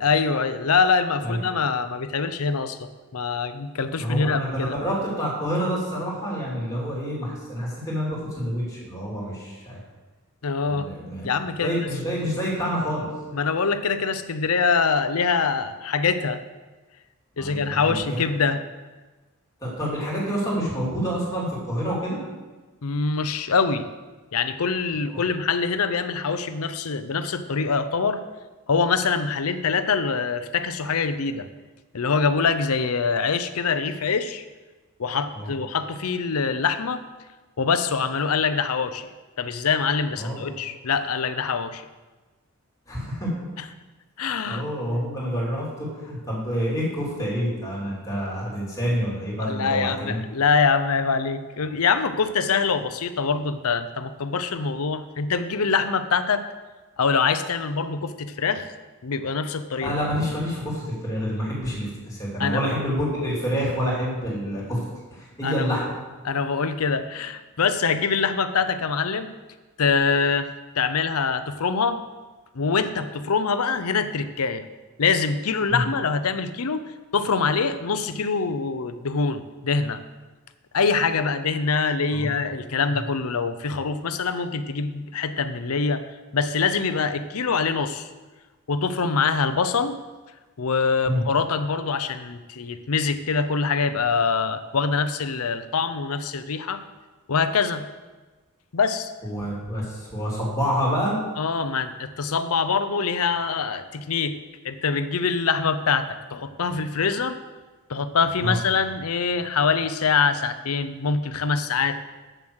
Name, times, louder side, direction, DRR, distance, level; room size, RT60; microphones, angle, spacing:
voice 1, 0.0-4.7 10.4-10.9 11.2-11.9 13.3-16.4 17.4-18.6 22.8-23.8 24.3-28.2 28.7-31.5 31.9-34.4 35.0-37.0 37.6-39.1 39.4-41.8 44.2-44.6 49.4-56.4 57.0-58.7 59.0-59.9 62.4-62.7 65.4-65.7 66.2-69.3 69.8-70.5 70.8-72.0 72.5-74.6 75.0-76.8 77.1-80.0 80.7-86.0 86.3-88.1 88.7-90.0 90.6-96.8 97.3-97.8 98.7-99.1 101.4-104.3 104.6-107.4 107.9-111.9, left 5 dB, 75° left, 11 dB, 0.7 m, -24 dB
voice 2, 4.0-9.8 10.6-11.3 11.6-13.1 17.3-18.2 19.6-22.2 25.0-25.2 35.3-35.5 40.2-40.5 42.9-43.3 44.4-50.2 59.8-64.8 65.1-65.8 75.7-75.8 82.1-82.3 91.1-91.2 99.2-101.2 108.4-108.5, equal, 15° left, -6 dB, 3.2 m, -27 dB
8.1 x 7.1 x 6.2 m, 1.2 s
head